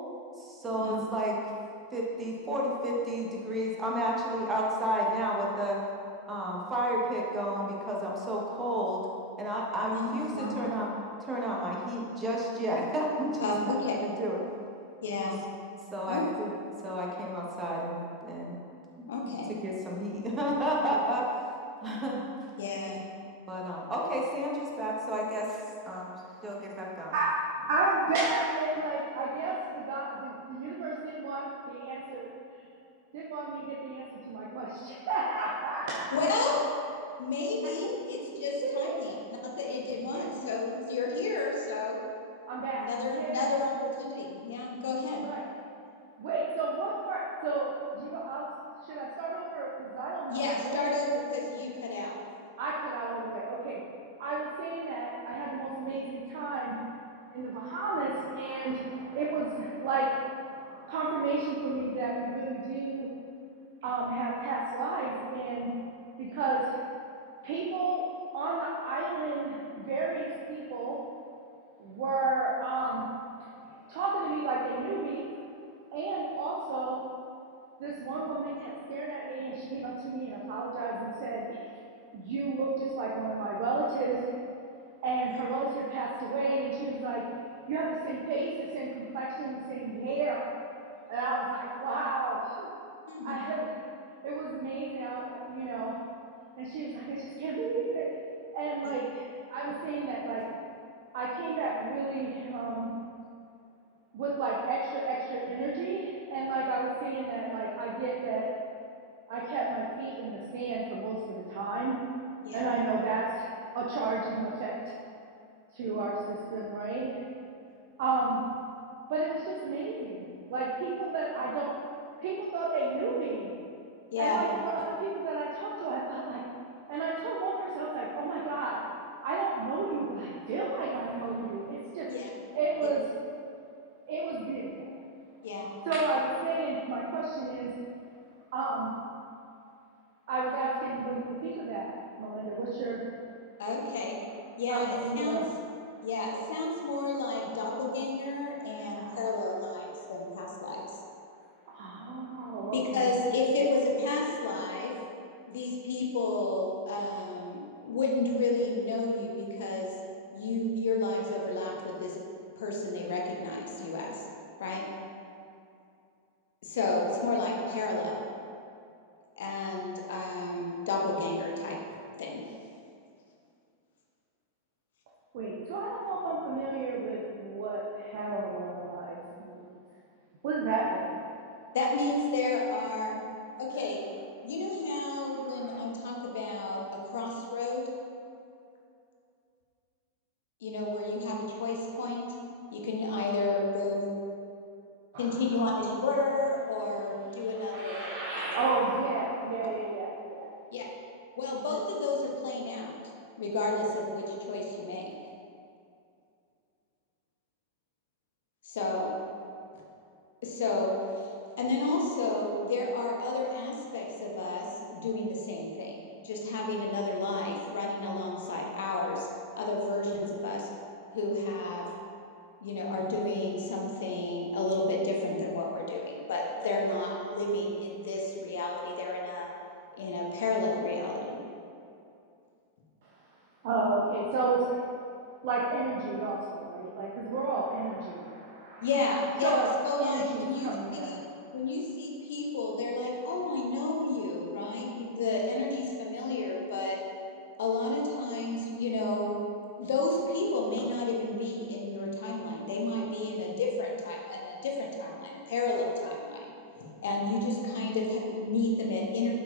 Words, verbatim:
So it's like fifty, forty, fifty degrees. I'm actually outside now with the um, fire pit going because I'm so cold, and I, I refuse to turn on turn on my heat just yet. I'm just um, not okay. gonna do it. Yeah. So I so I came outside and, and okay. to get some heat. Yeah. But um, okay, Sandra's back, so I guess um, she'll get back on. I, I'm back, and like I guess the, God, the, the universe didn't want the answer, didn't want me to get the answer to my question. Well, maybe it's just timing, not that it did want. So you're here, so I'm back. Another yeah. another opportunity. Yeah, go ahead. Right. Wait, so what part? So you, I'll, should I start over? Because I don't know. Yeah, start over because you cut out. I cut out all the way. Okay. I was saying that I had the most amazing time in the Bahamas, and it was like confirmation for me that we really do um, have past lives, and because people on the island, various people, were um, talking to me like they knew me, and also this one woman kept staring at me, and she came up to me and apologized and said, "You look just like one of my relatives," and her relative passed away, and she was like, "You have the same face, the same complexion, the same hair," and I was like, "Wow." I had, it was amazing, you know, and she was like, "I just can't believe it," and like, I was saying that, like, I came back really, um, with like extra, extra energy, and like, I was saying that, like, I get that I kept my feet in the sand for most of the time, yeah. and I know that's a charging effect to our system, right? Um, but it was just amazing. Like, people that I don't, people thought they knew me. Yeah. And like, there were other people that I talked to, I felt like, and I told one person, I was like, "Oh my God, I don't know you, but I feel like I know you." It's just, yeah. it was, it was beautiful. Yeah. So I was saying, my question is, um, I was asking, what do you think of that, Melinda? What's your... Okay. Yeah, it sounds, yeah, it sounds more like doppelganger and parallel lives than past lives. Oh. Because if it was a past life, these people um, wouldn't really know you because you your lives overlapped with this person they recognized you as, right? So it's more like parallel and um, doppelganger type thing. Wait, so I don't know if I'm familiar with what parallel lives means. What does that mean? That means there are, okay, you know how when I talk about a crossroad, you know, where you have a choice point, you can either go continue on as you were or do another. Oh, yeah, yeah, yeah, yeah, yeah. Yeah, well, both of those are playing out, regardless of which choice you make. So, so, and then also, there are other aspects of us doing the same thing, just having another life running alongside ours, other versions of us who have, you know, are doing something a little bit different than what we're doing, but they're not living in this reality. They're in a, in a parallel reality. Oh, okay. So it's like energy also, right? Like, because we're all energy. Yeah, yes. So, oh, and when you see when you see people, they're like, "Oh, I know you," right? The energy's familiar, but a lot of times, you know, those people may not even be in your timeline. They might be in a different time, in a different timeline, a parallel timeline, and you just kind of meet them at inter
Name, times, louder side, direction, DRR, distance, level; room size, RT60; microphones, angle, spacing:
voice 1, 0.4-1.4 1.9-5.8 6.3-9.0 9.4-10.9 11.2-13.3 13.6-13.7 14.0-14.4 15.9-16.5 16.8-18.6 19.2-21.2 21.8-22.2 23.5-26.1 26.4-27.1, equal, 20° right, -3 dB, 1.6 m, -31 dB
voice 2, 9.9-10.7 13.4-13.9 15.0-15.4 16.0-16.2 19.1-19.5 22.6-23.1 36.1-36.6 37.2-39.1 39.4-42.0 42.8-45.2 50.3-52.2 85.2-85.4 93.1-93.4 112.4-112.7 124.1-124.4 132.1-132.3 135.4-135.7 143.6-144.2 144.6-145.4 146.0-150.8 152.7-155.0 155.5-159.9 160.3-162.1 162.6-164.2 164.6-164.9 166.6-168.2 169.4-171.8 172.2-172.4 181.7-183.2 183.6-184.0 184.4-187.9 190.6-192.2 192.7-194.0 195.2-198.4 200.7-200.8 201.4-202.9 203.4-205.1 208.6-209.1 210.4-210.9 211.2-211.3 211.6-215.9 216.2-219.3 219.5-220.7 221.1-221.9 222.6-229.5 229.9-231.4 238.8-239.6 239.8-240.7 241.0-241.2 241.5-247.0 247.6-249.3 249.8-256.5 256.8-259.3, left 2 dB, 60° left, -1 dB, 1.2 m, -31 dB
voice 3, 27.7-32.3 33.1-36.1 37.6-37.7 38.3-38.9 40.1-40.3 42.5-43.5 45.1-45.4 46.2-48.5 48.8-51.0 52.6-53.8 54.2-56.8 57.3-63.1 63.8-65.7 66.2-66.8 67.4-68.0 68.3-71.0 71.8-73.1 73.9-75.2 75.9-77.0 77.8-81.6 82.1-84.2 85.0-87.2 87.7-90.5 91.1-92.7 93.2-93.7 94.2-96.0 96.6-98.1 98.5-100.4 101.1-102.9 104.1-108.5 109.3-112.0 112.5-114.7 115.7-117.2 118.0-118.4 119.1-120.2 120.5-121.8 122.2-123.5 124.2-126.4 126.9-128.8 129.2-132.1 132.5-133.0 134.1-134.9 135.8-137.7 138.5-138.9 140.3-143.0 144.7-145.4 148.9-149.2 151.8-153.1 175.3-179.6 180.4-181.1 195.1-195.3 197.7-200.5 233.6-234.6 235.4-238.9 239.4-239.7 240.0-241.2, right 3 dB, 50° right, -3 dB, 0.8 m, -32 dB
12.0 x 6.0 x 2.7 m, 2.5 s
figure-of-eight pair, 90°, 0 cm